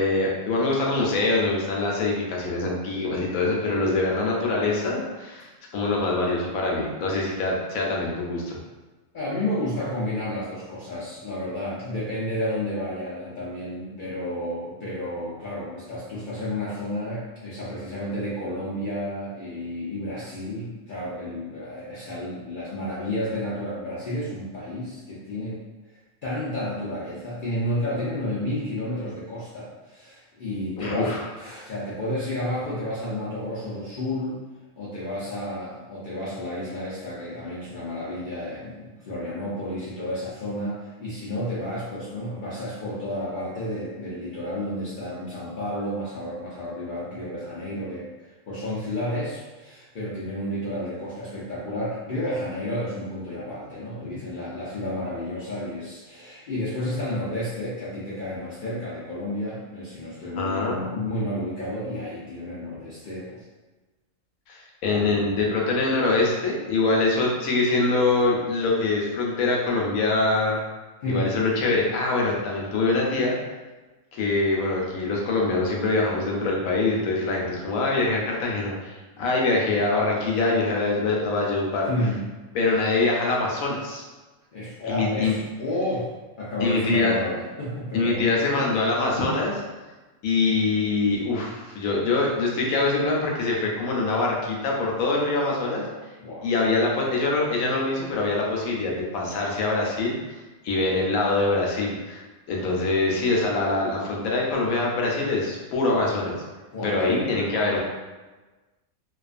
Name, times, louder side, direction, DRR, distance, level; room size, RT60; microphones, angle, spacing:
voice 1, 0.0-8.6 30.8-31.2 31.5-31.6 60.3-60.8 64.5-70.6 71.1-73.4 74.1-81.9 82.5-84.0 84.9-85.4 86.6-87.2 87.9-89.6 90.2-95.9 96.4-106.4 106.8-107.8, left 3 dB, 90° left, -2 dB, 1.0 m, -24 dB
voice 2, 9.1-25.6 26.2-34.4 34.8-63.4 64.9-65.6 71.0-71.3 81.9-82.2 84.5-88.6 96.2-96.5 106.7-107.3, left 1 dB, 65° left, -8 dB, 0.5 m, -31 dB
2.4 x 2.3 x 2.4 m, 1.2 s
omnidirectional pair, 1.4 m